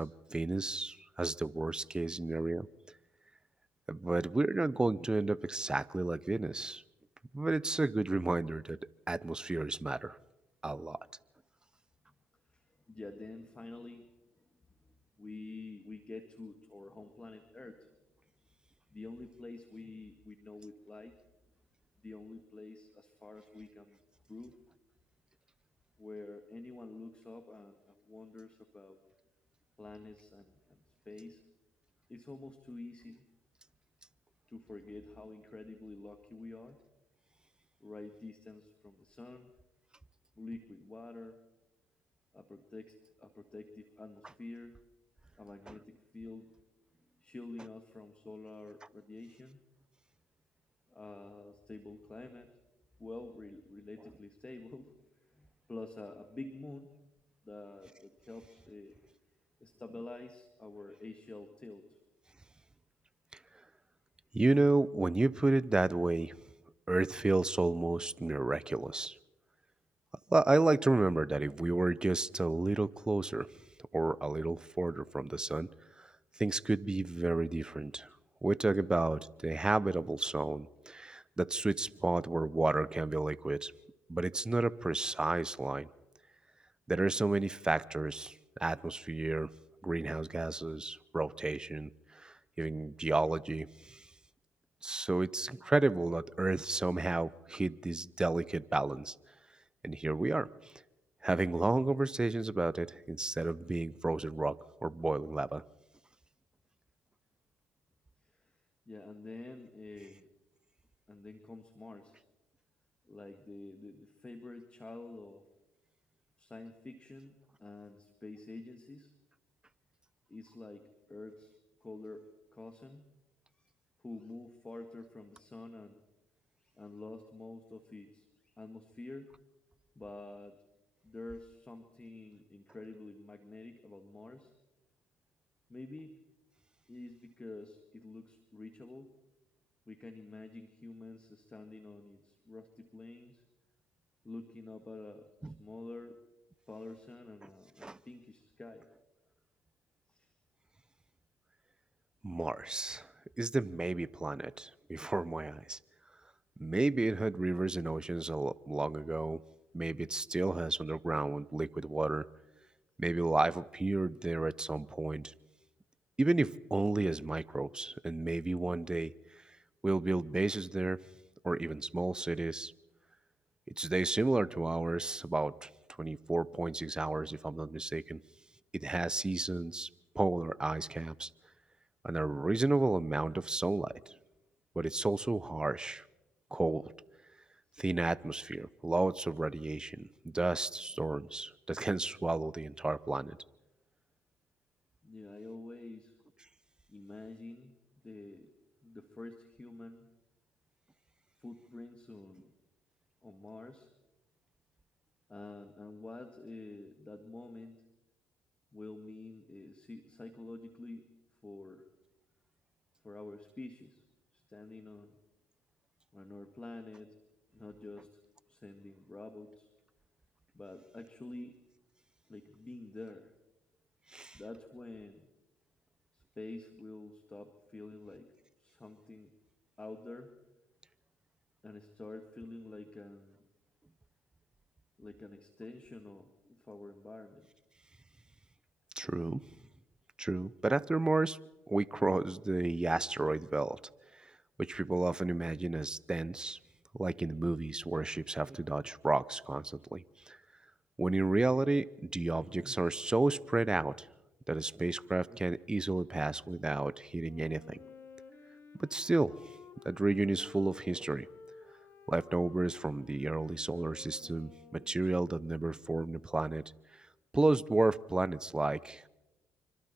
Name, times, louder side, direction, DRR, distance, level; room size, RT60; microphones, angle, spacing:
voice 1, 0.0-2.7 3.9-6.8 7.3-8.8 9.1-10.2 10.6-11.0 64.3-66.3 66.9-69.2 70.3-73.5 73.9-75.7 76.0-76.1 76.4-78.1 78.4-83.7 84.1-85.9 86.9-88.3 88.6-89.5 89.8-94.0 94.8-99.1 99.8-100.5 101.2-105.6 145.4-145.5 147.8-148.0 152.2-153.1 153.4-155.8 156.6-159.4 159.7-162.3 163.0-165.3 166.2-169.1 169.8-171.0 171.4-172.7 173.8-175.7 176.0-178.2 178.7-179.9 180.1-181.3 182.0-184.0 184.8-186.0 186.5-186.8 187.8-193.4 224.1-224.4 239.0-239.4 240.2-241.4 241.7-243.8 244.1-244.3 244.6-246.6 247.0-250.4 251.0-254.1 254.5-257.8 258.8-259.3 259.8-261.3 262.1-266.6 267.0-267.1 267.3-269.1, right 2 dB, 15° right, 19 dB, 0.8 m, -32 dB
voice 2, 12.5-14.1 14.3-14.5 14.8-17.9 18.9-21.2 22.0-24.0 24.3-24.6 26.0-29.0 29.8-31.4 32.1-33.3 34.5-36.8 37.8-39.5 40.4-41.4 42.3-44.8 45.4-46.5 47.2-49.6 50.9-52.5 53.0-55.0 55.3-57.0 57.4-59.0 59.6-62.0 108.2-110.3 111.1-112.2 113.0-115.5 116.4-119.1 120.3-121.5 121.8-123.1 123.5-123.7 124.0-126.0 126.6-129.3 130.0-130.6 131.0-134.5 135.7-136.2 136.9-139.1 139.9-143.4 144.2-146.2 146.7-148.9 150.1-150.4 195.0-196.2 196.9-197.7 198.0-198.5 198.8-200.1 201.4-202.5 203.2-203.9 205.3-207.8 208.7-211.8 213.0-214.1 214.3-215.2 216.1-217.2 217.5-218.1 218.5-219.7 220.5-221.6 222.3-223.3 224.3-225.3 226.1-229.3 229.8-230.4 231.6-233.5 235.0-237.5 239.2-239.3, left 2 dB, 20° left, 7 dB, 2.1 m, -49 dB
Wind instrument woodwind instrument, 257.2-265.8, left 5 dB, 50° left, 3.2 m, -54 dB
26.5 x 25.0 x 4.4 m, 0.98 s
supercardioid pair, 65°, 5 cm